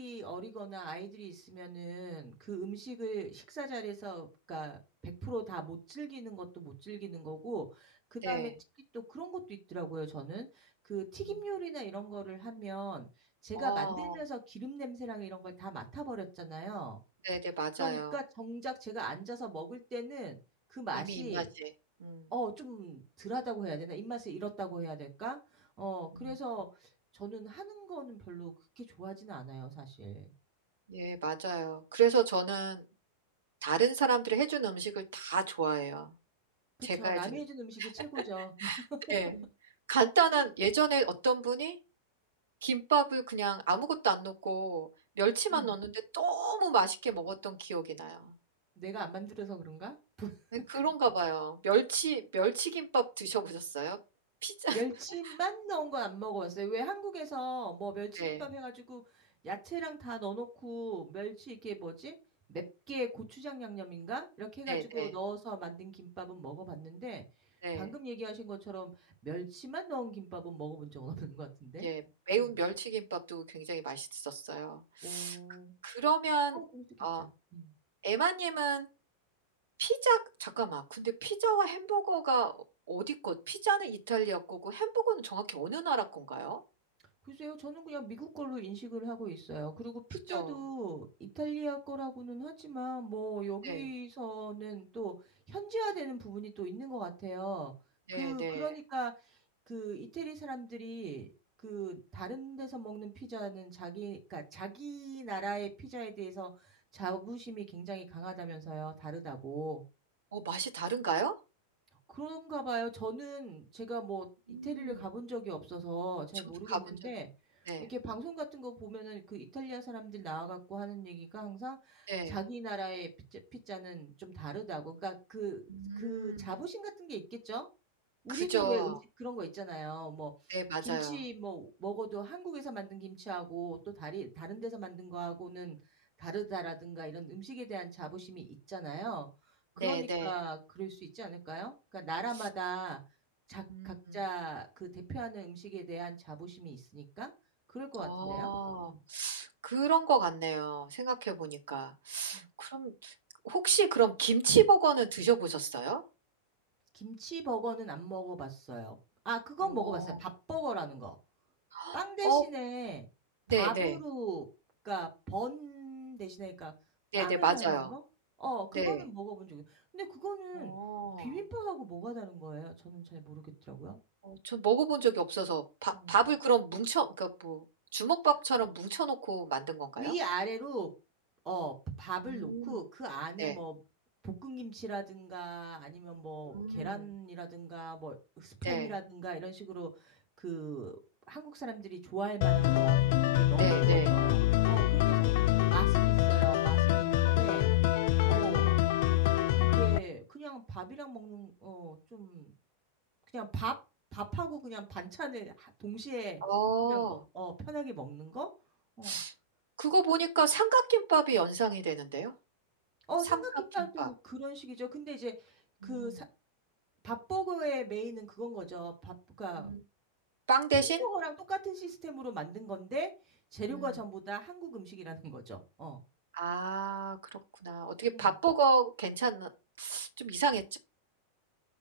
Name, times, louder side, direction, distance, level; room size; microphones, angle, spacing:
voice 1, 0.0-8.5 8.9-13.1 13.4-17.0 17.8-20.4 20.7-21.5 22.3-30.3 36.8-38.7 40.4-40.5 45.5-45.8 48.8-50.3 50.7-50.8 54.7-62.2 62.5-67.2 67.7-71.9 72.4-72.5 75.0-75.8 76.5-76.8 77.2-77.7 87.2-95.1 95.5-97.7 98.1-99.4 99.7-101.3 101.6-109.8 112.1-117.3 117.8-125.6 126.0-127.7 128.2-130.3 130.8-135.8 136.2-139.3 139.8-143.0 143.5-147.3 147.7-148.5 148.8-149.0 152.3-152.5 156.9-159.0 159.2-161.2 161.9-163.0 163.5-164.5 164.8-166.7 167.2-168.0 168.4-170.7 171.2-174.0 175.9-176.2 180.0-180.9 181.4-183.8 184.2-191.0 191.3-193.0 193.2-194.4 194.7-197.7 198.3-198.8 199.5-202.5 203.3-203.7 204.1-206.4 206.8-208.5 209.0-209.2 213.1-216.2 217.0-219.7 220.9-223.1 223.5-226.0 228.1-228.3, right 3 dB, 25° right, 2.4 m, -40 dB
voice 2, 13.6-14.2 17.2-18.2 20.9-21.7 22.0-22.3 26.1-26.3 30.9-32.8 33.6-36.1 36.8-37.4 37.8-38.2 38.6-38.8 39.1-39.5 39.9-41.8 42.6-44.9 45.2-48.3 50.7-54.0 54.4-54.8 58.2-58.4 64.7-65.1 67.6-67.9 71.8-75.4 75.8-76.6 77.0-77.3 78.0-78.9 79.8-86.6 90.3-90.6 93.6-93.8 98.1-98.7 110.3-111.3 114.5-115.0 116.7-117.0 117.7-117.9 122.1-122.3 125.7-126.5 128.3-128.9 130.5-131.2 139.8-140.3 143.7-144.2 148.0-153.1 153.4-156.0 159.6-160.2 161.7-162.4 163.5-163.9 167.1-167.9 168.7-169.0 170.5-171.3 174.2-177.6 177.9-180.1 182.2-182.8 183.4-183.5 186.4-187.0 188.6-188.9 193.6-194.1 198.2-198.7 206.4-207.2 209.0-209.3 209.8-212.3 213.5-213.6 214.0-214.1 215.8-216.2 219.6-219.8 220.5-221.0 223.7-223.9 226.3-229.5 229.8-230.8, right 6 dB, 65° right, 1.5 m, -31 dB
sound 1, 192.4-200.0, left 16 dB, 50° left, 0.3 m, -26 dB
6.2 x 5.1 x 6.4 m
figure-of-eight pair, 90°, 0 cm